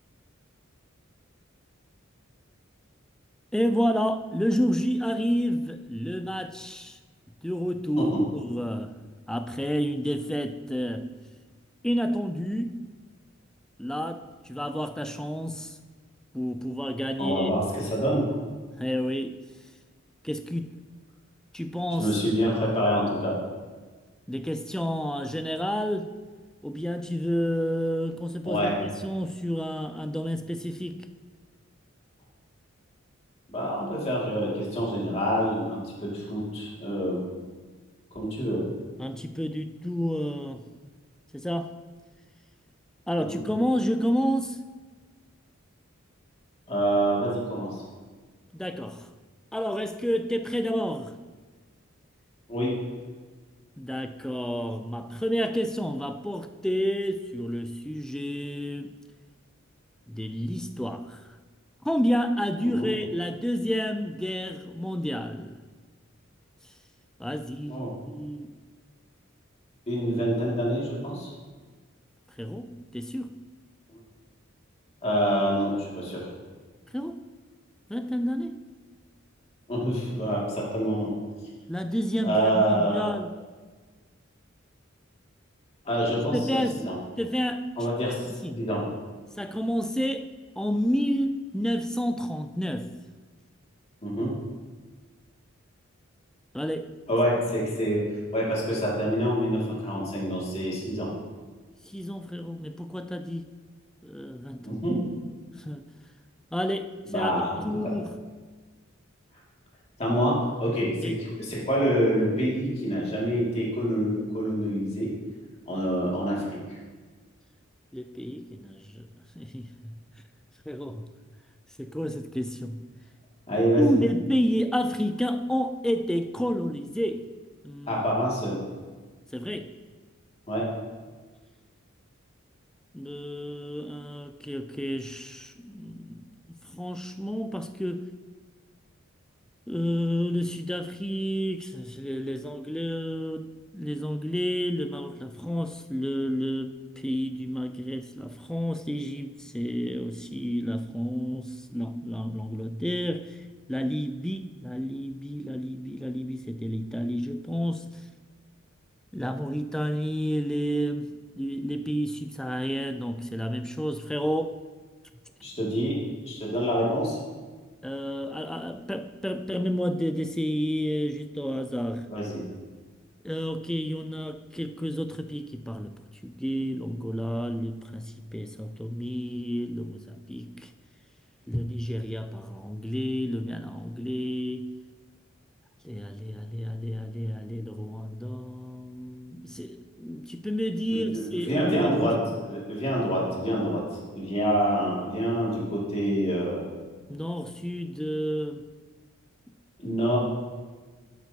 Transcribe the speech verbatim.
Et voilà, le jour J arrive, le match de retour euh, après une défaite euh, inattendue. Là, tu vas avoir ta chance pour pouvoir On va voir gagner. ce que ça donne. Eh oui. Qu'est-ce que tu Je me suis penses? bien préparé en tout cas. Des questions générales ou bien tu veux qu'on se pose des Ouais. questions sur un, un domaine spécifique? Bah, on peut faire euh, questions générales, un petit peu de foot, euh, comme tu veux. Un petit peu du tout, euh, c'est ça? Alors, tu commences, je commence? Euh, vas-y, commence. D'accord. Alors, est-ce que tu es prêt d'abord? Oui. D'accord. Ma première question va porter sur le sujet de l'histoire. Combien a duré la Deuxième Guerre mondiale? Vas-y, Oh. Une vingtaine d'années, je pense. frérot, t'es sûr? Euh, non, je suis pas sûr. Frérot, vingtaine d'années? Voilà, certainement. La Deuxième Guerre Euh, mondiale. euh, je Je te pense fais, un- six je te ans. fais un- On je te va dire fais un signe. six ans. Ça a commencé en mille neuf cent trente-neuf. Mhm. Allez, Ah ouais, c'est, c'est... ouais, parce que ça a terminé en mille neuf cent quarante-cinq, donc c'est six ans. six ans, frérot. Mais pourquoi t'as dit euh, vingt ans? Mhm. Allez, c'est à ton Bah, en tout tour. cas. À moi, ok, Oui. c'est c'est quoi le, le pays qui n'a jamais été colo- colonisé en, euh, en Afrique? Les pays qui nagent. Frérot, c'est quoi cette question? Allez, Tous les vas-y. pays africains ont été colonisés. Ah, Hmm, pas un seul. c'est vrai. Ouais. Euh, ok, ok. je- Franchement, parce que euh, le Sud-Afrique, c'est- c'est les, les Anglais, les Anglais, le Maroc, la France, le, le pays du Maghreb, c'est la France, l'Égypte, c'est aussi la France, non, la- l'Angleterre, la Libye, la Libye, la Libye, la Libye, c'était l'Italie, je pense. La Mauritanie, les, les, les pays subsahariens, donc c'est la même chose, frérot. Je te dis, je te donne la réponse. Euh, ah, ah, per- per- permets-moi de- d'essayer juste au hasard. Vas-y. Euh, ok, il y en a quelques autres pays qui parlent le portugais, l'Angola, le Principe et Sao Tomé, le Mozambique, le Nigeria parle anglais, le Ghana anglais. Allez, allez, allez, allez, allez, allez, le Rwanda. C'est- Tu peux me dire, c'est en Viens, viens à Afrique? droite, viens à droite, viens à droite. Viens, viens du côté euh, Nord, sud, euh, nord.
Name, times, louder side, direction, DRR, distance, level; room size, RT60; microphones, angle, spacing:
voice 1, 3.5-7.0 7.4-8.9 9.3-11.1 11.8-12.8 13.8-14.2 14.5-15.8 16.3-17.5 18.8-19.4 20.2-20.7 21.5-22.1 24.3-26.1 26.6-31.1 39.0-40.7 41.3-41.7 43.1-44.6 48.5-49.1 49.5-51.1 53.8-58.9 60.1-61.2 61.8-65.6 67.2-68.5 72.4-73.4 76.9-77.2 77.9-78.6 81.7-83.3 86.3-86.9 87.2-87.7 88.4-88.6 89.4-90.3 90.6-92.9 96.5-96.9 101.9-103.5 104.0-104.8 105.6-105.8 106.5-108.1 111.0-111.2 117.9-119.1 119.4-119.9 120.7-121.1 121.8-122.8 123.8-127.3 127.6-128.0 129.3-129.7 132.9-136.3 136.7-138.1 139.7-143.5 143.7-153.4 153.7-157.8 159.1-164.6 167.8-172.1 173.2-180.7 181.5-184.7 185.8-192.2 197.1-198.6, equal, 5° left, 8 dB, 0.3 m, -30 dB
voice 2, 17.2-18.3 21.9-23.3 28.5-28.8 33.5-37.2 38.1-38.6 43.3-43.4 46.7-47.8 52.5-52.8 62.6-62.9 67.7-67.9 69.9-71.3 73.9-74.0 75.0-76.2 79.7-81.1 82.2-83.1 85.8-87.0 87.8-88.8 94.0-94.3 97.1-98.0 98.3-101.1 104.6-105.0 107.1-107.9 110.0-111.1 111.4-115.1 115.7-116.5 123.5-124.0 127.9-128.6 130.5-130.7 165.4-166.0 166.3-167.2 172.1-172.4 190.9-192.2 192.5-193.8 194.1-196.7 199.8-200.2, equal, 30° left, -5 dB, 2.2 m, -26 dB
10.5 x 8.2 x 2.8 m, 1.4 s
head